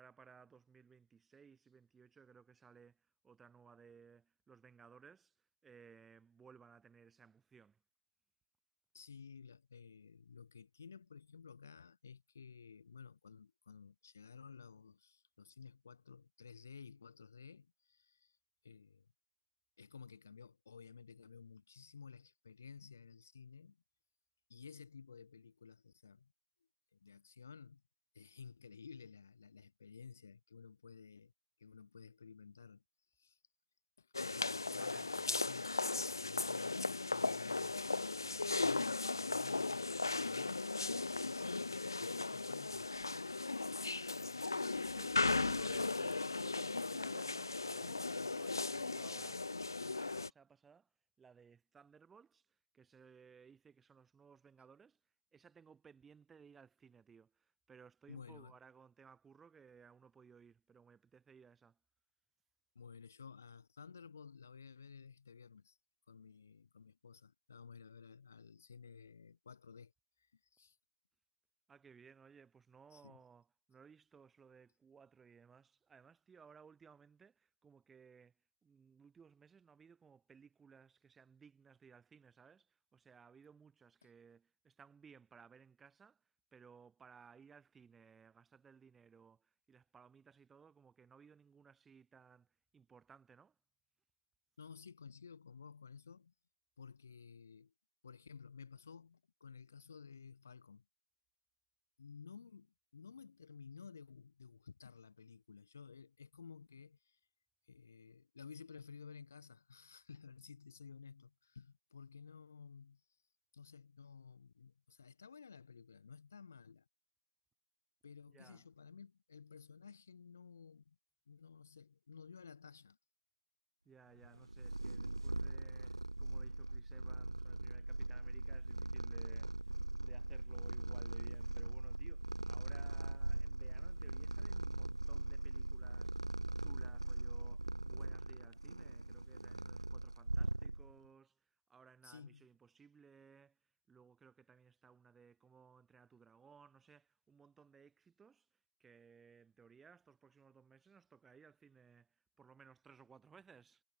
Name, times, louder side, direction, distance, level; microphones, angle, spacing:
voice 1, 0.0-5.3 5.6-7.8 34.7-35.2 44.4-50.9 51.2-55.0 55.3-61.8 71.7-78.3 78.6-86.2 86.5-93.6 118.3-118.6 123.9-129.5 130.0-136.2 136.6-143.6 143.9-148.5 148.8-153.8, right 6 dB, 5° right, 5.5 m, -62 dB
voice 2, 8.9-18.4 18.6-19.1 19.8-23.8 24.5-26.3 26.9-27.8 28.1-31.3 31.6-32.8 33.1-33.4 34.0-35.7 36.2-43.7 58.1-58.6 62.8-65.8 66.1-69.9 70.2-70.8 72.9-73.2 84.0-84.1 94.6-96.3 96.8-97.7 98.0-100.8 102.0-107.2 107.6-113.0 113.5-116.9 118.0-121.0 121.3-123.0 142.0-142.5, left 6 dB, 25° left, 5.0 m, -55 dB
sound 1, 34.1-50.3, left 3 dB, 50° left, 0.5 m, -37 dB
Purr, 124.2-141.1, right 2 dB, 70° right, 4.6 m, -40 dB
figure-of-eight pair, 170°, 3 cm